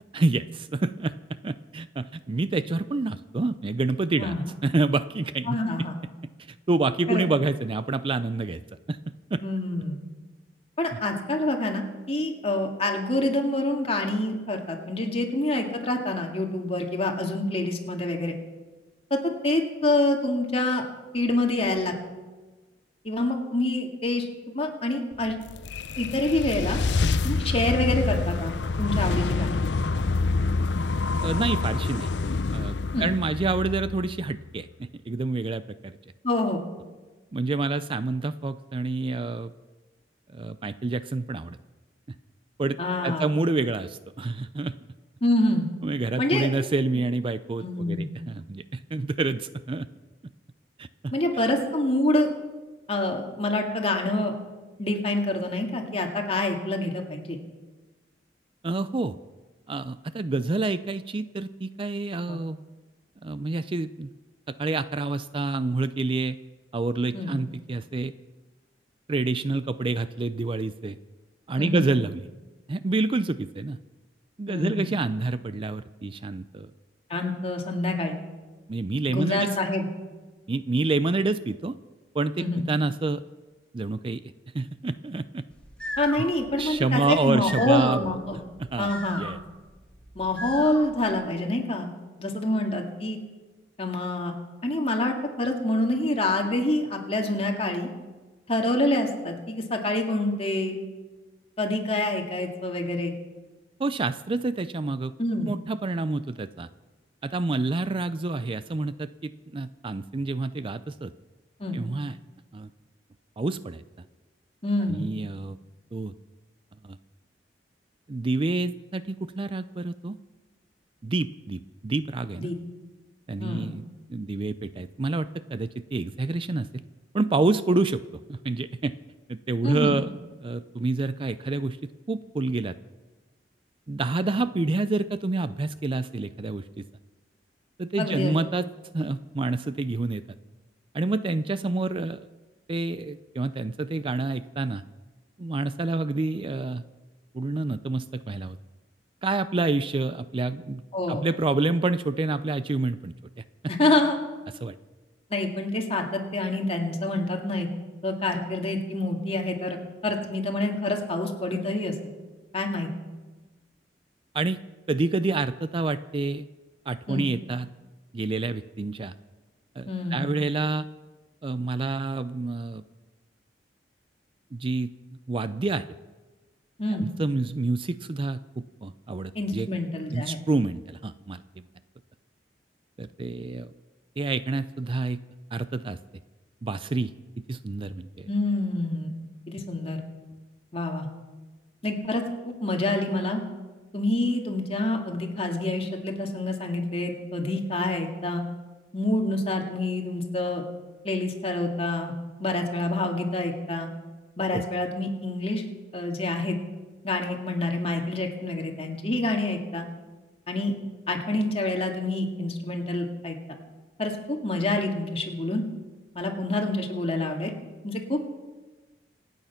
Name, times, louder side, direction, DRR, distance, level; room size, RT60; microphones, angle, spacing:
voice 1, 0.1-1.1 1.4-4.3 4.6-5.6 6.5-8.6 8.9-9.0 9.3-9.4 31.2-32.1 32.5-36.0 37.3-39.5 40.3-41.6 42.6-42.8 43.0-44.7 45.8-49.9 50.8-51.1 58.6-59.2 59.7-62.6 63.2-64.1 64.5-66.4 66.7-68.1 69.1-71.0 71.5-72.2 72.7-73.8 74.4-76.7 78.7-79.6 80.5-81.8 82.1-83.2 83.7-84.2 84.5-85.4 86.6-88.0 88.6-88.9 89.2-89.4 103.8-105.1 105.5-106.7 107.2-111.1 111.7-112.2 112.5-112.7 113.4-113.8 114.9-115.6 115.9-116.1 116.8-117.0 118.1-120.2 121.0-122.5 123.3-123.8 124.1-126.7 127.1-128.0 128.3-128.9 129.3-130.1 130.4-131.8 132.1-132.7 133.9-136.8 137.8-138.7 138.9-140.2 140.9-142.3 142.7-144.8 145.4-146.8 147.3-148.6 149.2-150.8 151.1-153.4 154.6-154.8 164.3-164.6 164.9-166.5 166.9-167.7 168.1-169.1 169.8-170.9 171.4-172.8 174.5-174.9 175.3-175.9 177.0-179.7 180.1-181.6 183.0-183.7 184.2-185.2 185.5-186.0 186.6-187.1 187.5-188.3 204.5-204.6, right 3 dB, 30° right, 14 dB, 0.4 m, -28 dB
voice 2, 5.5-5.9 7.1-7.3 9.4-10.0 10.8-18.3 19.1-19.2 19.4-20.8 21.1-21.9 23.0-25.4 26.0-26.8 27.2-29.6 32.9-33.1 36.2-36.6 42.8-43.2 45.2-45.7 46.2-46.5 47.6-48.1 51.1-52.3 52.9-54.3 54.8-57.4 62.3-62.4 67.1-67.3 71.6-71.9 74.5-74.9 77.1-78.2 79.1-79.9 82.4-82.6 86.0-88.4 88.8-89.2 90.2-91.9 92.2-93.2 93.8-94.3 94.6-97.9 98.5-100.8 101.6-103.1 105.2-105.5 111.6-111.8 114.6-115.1 122.4-122.5 123.4-123.7 129.6-130.0 138.0-138.4 150.9-151.2 153.7-154.2 155.3-157.7 158.0-159.8 160.0-161.9 162.5-162.9 167.1-167.3 169.9-170.4 176.8-177.1 179.4-180.4 188.3-189.1 189.5-190.0 190.7-191.1 191.8-192.2 192.6-193.4 193.9-198.4 198.9-200.7 201.0-202.1 202.4-203.9 204.4-205.6 205.9-206.6 207.0-209.9 210.5-210.7 211.1-213.6 214.0-215.6 216.2-217.5 217.8-218.3, left 2 dB, 35° left, 3 dB, 2.1 m, -27 dB
sound 1, 25.3-34.5, left 3 dB, 80° left, 0.6 m, -27 dB
sound 2, 85.5-91.1, left 1 dB, 5° left, 2.0 m, -38 dB
26.0 x 9.1 x 5.8 m, 1.2 s
head